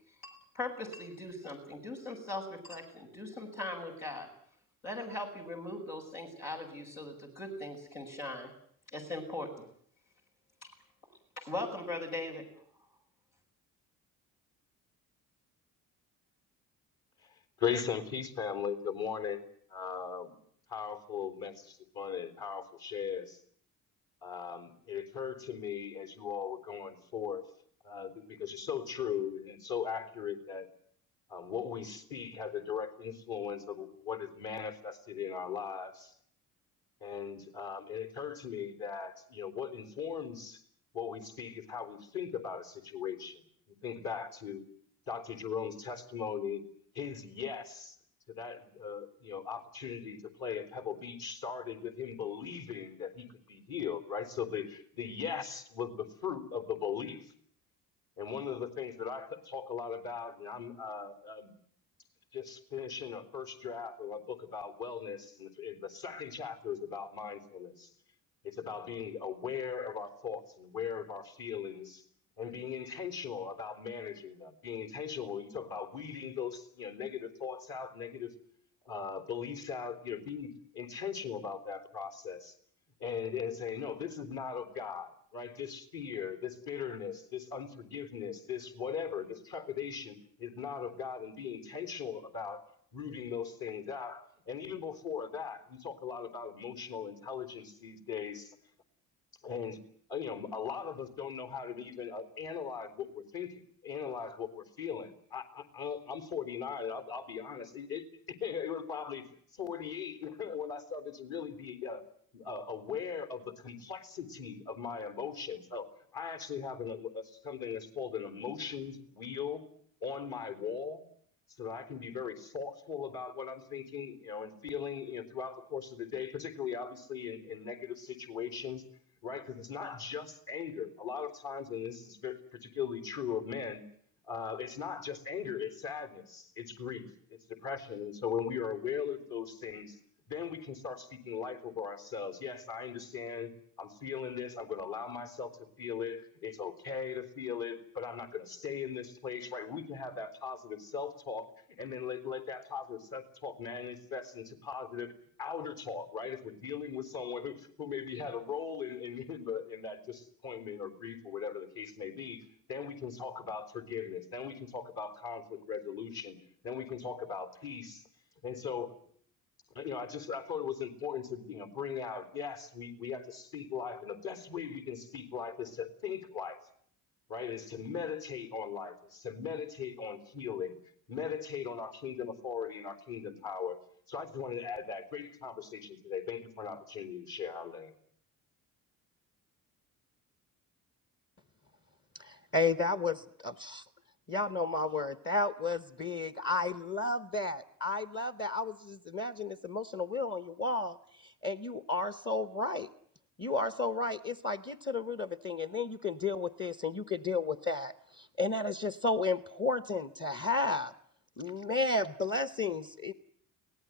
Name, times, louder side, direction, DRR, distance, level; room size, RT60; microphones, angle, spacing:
voice 1, 0.2-4.3 4.8-8.5 8.9-9.7 10.6-10.7 11.4-12.4, left 2 dB, 80° left, -2 dB, 7.2 m, -40 dB
voice 2, 17.2-20.4 20.7-23.4 24.2-27.4 27.8-30.7 31.3-36.1 37.0-40.6 40.9-43.5 43.8-44.6 45.1-46.6 46.9-48.0 48.3-57.3 58.2-61.5 62.3-67.9 68.4-72.0 72.4-78.3 78.9-82.6 83.0-92.6 92.9-98.6 99.4-99.8 100.1-112.1 112.3-115.9 116.1-119.6 120.0-121.0 121.6-128.8 129.2-133.8 134.3-140.0 140.3-143.5 143.8-151.5 151.8-166.4 166.6-168.0 168.4-168.9 169.7-176.6 177.3-180.8 181.1-183.8 184.1-187.9, left 7 dB, 55° left, 8 dB, 3.9 m, -39 dB
voice 3, 192.2-193.8 194.3-202.9 203.4-210.9 211.4-213.1, left 3 dB, 25° left, 13 dB, 1.1 m, -33 dB
23.5 x 18.5 x 9.3 m, 0.62 s
figure-of-eight pair, 50°, 44 cm